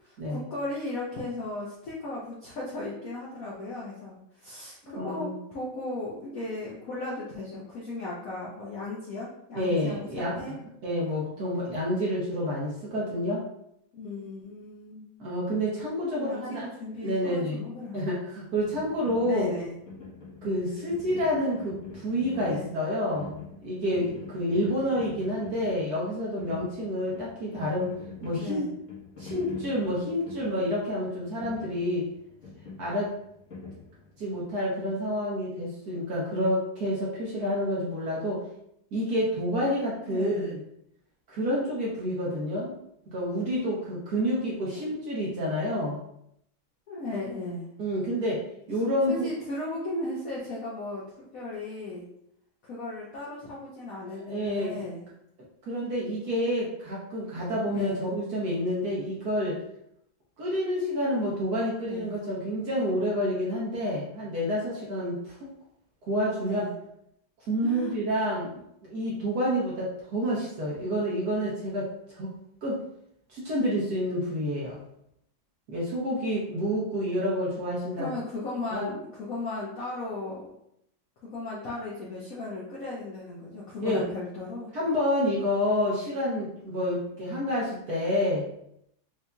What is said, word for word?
네. 목걸이 이렇게 해서 스티커가 붙여져 있긴 하더라고요. 그래서 그거 음. 보고 이게 골라도 되죠. 그 중에 아까 뭐 양지요? 양지하고 예, 양, 사태? 예, 뭐 보통 양지를 주로 많이 쓰거든요. 음, 어, 근데 참고적으로 양지를 하나, 준비해가지고 네네네. 그러면. 그리고 참고로 네네. 그 스지라는 그 부위가 네. 있어요. 이게 그 일본어이긴 한데 여기서도 명칭을 딱히 다른 뭐 힘, 네. 힘줄 뭐 힘줄 뭐 이렇게 하면 좀 사람들이 알아듣지 못할 그런 상황이 될 수, 그러니까 그렇게 해서 표시를 하는 건지 몰라도 이게 도가니 네. 같은 그런 쪽의 부위거든요. 그러니까 우리도 그 근육 있고 심줄이 있잖아요. 네. 네. 음, 근데 요런, 솔직히 들어보긴 했어요. 제가 뭐 특별히 그거를 따로 사보진 예, 않았는데. 그런데 이게 가끔 가다 보면 네. 저울점에 있는데 이걸 끓이는 시간은 뭐 도가니 끓이는 네. 것처럼 굉장히 오래 걸리긴 한데 한 네다섯 시간 푹 네. 고아주면 국물이랑 이 도가니보다 더 맛있어요. 이거는, 이거는 제가 적극 추천드릴 수 있는 부위예요. 예, 소고기, 무국구 이런 걸 그러면 좋아하신다면 그것만, 그것만 따로, 그것만 따로 이제 몇 시간을 끓여야 된다는 거죠. 그거랑 예, 별도로. 한번 이거 시간 뭐 이렇게 한가하실 때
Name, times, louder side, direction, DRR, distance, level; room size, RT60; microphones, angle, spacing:
voice 1, 0.0-10.5 13.9-15.0 16.1-18.0 19.2-19.8 22.4-22.7 28.4-28.7 40.1-40.5 44.7-44.8 46.9-47.7 49.1-51.0 51.3-52.1 52.6-55.1 57.7-58.1 61.8-62.1 66.4-66.7 67.6-67.9 78.0-80.5 81.3-84.7, left 2 dB, 70° left, -6 dB, 0.8 m, -36 dB
voice 2, 5.0-5.3 9.5-10.4 10.8-13.4 15.2-16.7 17.0-17.7 17.9-19.5 20.4-27.9 28.2-28.6 29.2-32.1 32.8-33.1 34.2-38.4 38.9-40.6 41.3-42.7 43.1-46.0 47.8-48.4 48.7-49.3 54.2-54.7 55.7-59.6 60.4-65.4 66.0-66.6 67.5-68.5 68.8-72.3 72.6-72.8 73.3-74.7 75.7-78.1 78.7-78.9 83.8-84.0 84.7-88.5, equal, 60° right, -6 dB, 1.1 m, -28 dB
sound 1, 18.6-34.4, left 4 dB, 45° left, 1.3 m, -44 dB
4.6 x 2.7 x 2.2 m, 0.76 s
omnidirectional pair, 2.3 m